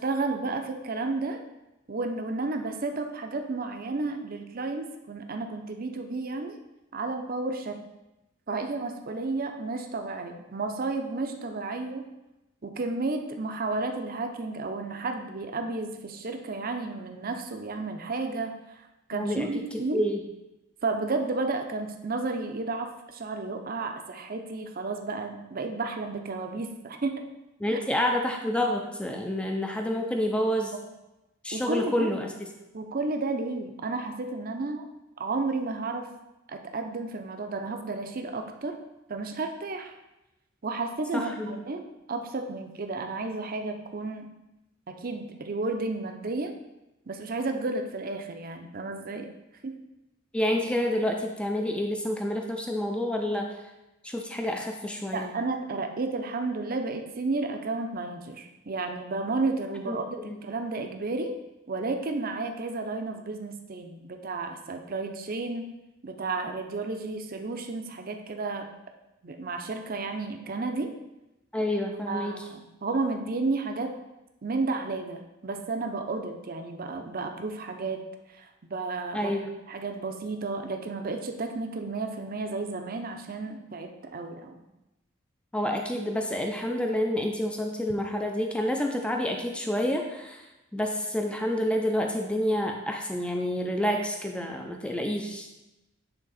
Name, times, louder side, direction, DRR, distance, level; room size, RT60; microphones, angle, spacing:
voice 1, 0.0-1.4 1.9-6.6 6.9-7.8 8.5-12.1 12.6-20.2 20.8-27.3 27.7-27.8 31.5-32.1 32.7-34.9 35.2-36.1 36.5-38.8 39.1-39.9 40.6-44.3 44.9-46.6 47.1-49.3 49.6-49.8 55.1-61.3 61.7-65.6 66.0-68.7 69.2-70.9 72.1-74.0 74.4-78.0 78.4-79.3 79.7-84.5, right 3 dB, 45° right, 5 dB, 0.6 m, -32 dB
voice 2, 19.1-19.5 19.9-20.2 27.6-30.7 31.4-32.5 41.1-41.6 50.3-53.6 54.0-55.4 59.9-60.4 71.5-72.4 79.1-79.4 85.5-90.4 90.7-95.5, left 1 dB, 5° left, 3 dB, 0.5 m, -28 dB
8.9 x 3.6 x 4.1 m, 0.96 s
head